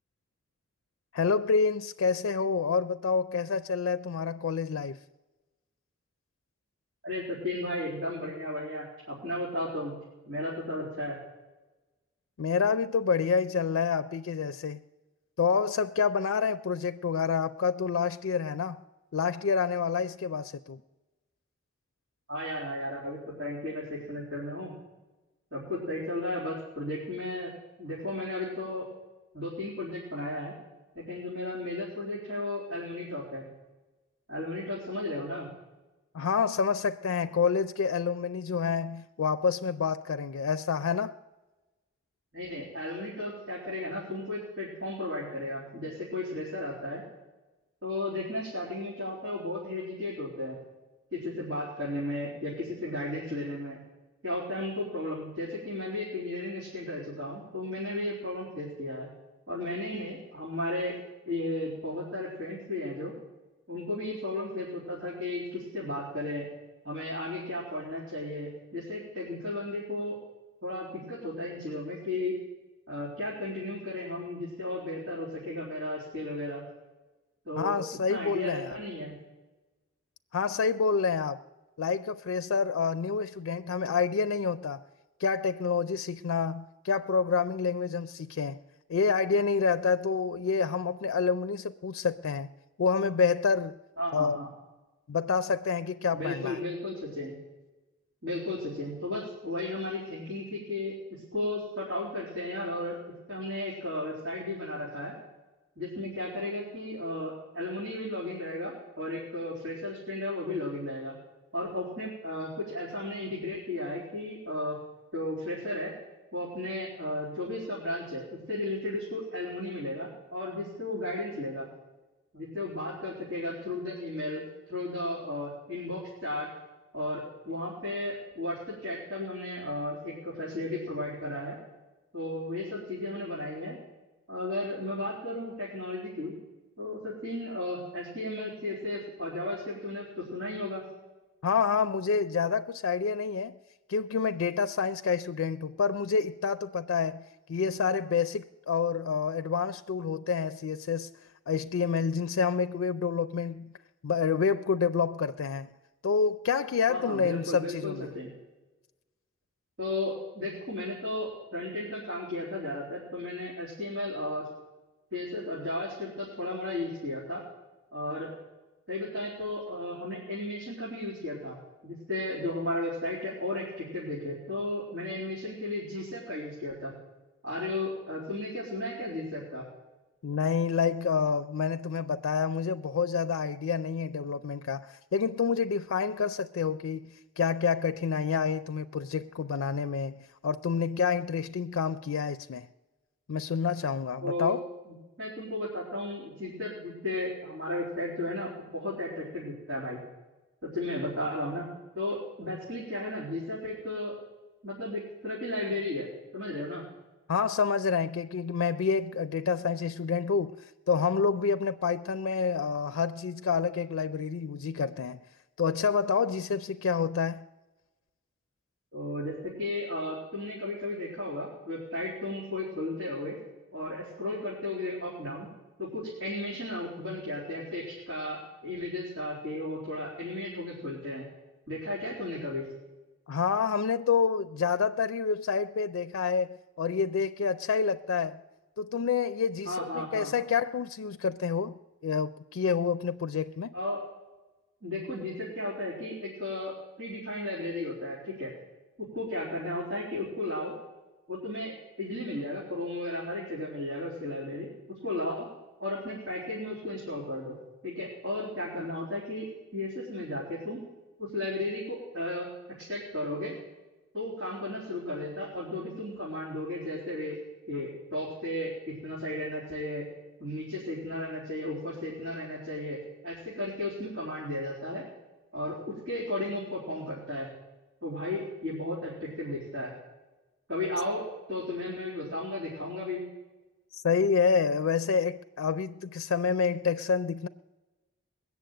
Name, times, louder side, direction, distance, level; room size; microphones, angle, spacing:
voice 1, 1.1-5.0 12.4-14.8 15.4-18.8 19.1-20.8 36.1-41.1 77.6-78.8 80.3-81.4 81.8-84.8 85.2-88.6 88.9-92.5 92.8-93.8 94.1-94.4 95.1-96.6 141.4-143.5 143.9-147.2 147.5-151.1 151.5-153.7 154.0-155.7 156.0-158.1 180.2-192.7 193.3-194.6 207.3-215.2 215.6-217.4 233.3-238.4 238.8-243.7 283.9-287.5, left 6 dB, 90° left, 0.4 m, -28 dB
voice 2, 7.0-9.9 10.3-11.2 22.3-24.7 25.5-27.5 27.8-28.8 29.3-30.5 30.9-33.4 34.3-35.5 42.3-47.0 47.8-50.6 51.1-53.8 54.2-59.1 59.5-61.0 61.3-63.1 63.7-66.5 66.8-70.2 70.6-72.4 72.9-76.6 77.4-77.8 78.1-79.2 94.0-94.5 96.1-97.3 98.2-103.0 103.3-105.1 105.8-111.1 111.5-114.8 115.1-115.9 116.3-121.7 122.3-126.5 126.9-131.6 132.1-133.8 134.3-136.3 136.8-140.8 156.9-158.3 159.8-164.5 165.1-167.4 167.9-168.3 168.9-171.6 171.8-176.9 177.4-179.6 194.2-194.6 194.9-200.0 200.7-201.7 201.9-204.2 204.6-206.1 206.3-206.8 218.9-223.4 223.7-225.5 225.8-231.3 231.7-232.7 239.6-240.3 243.7-244.0 244.8-248.5 249.1-250.7 251.3-254.7 255.0-255.5 255.8-257.6 257.8-259.5 259.7-260.8 261.2-262.5 262.8-263.5 264.1-267.4 267.7-270.1 270.4-275.0 275.5-277.5 278.0-279.9 280.7-283.3, left 1 dB, 65° right, 4.3 m, -34 dB
20.0 x 7.1 x 9.2 m
head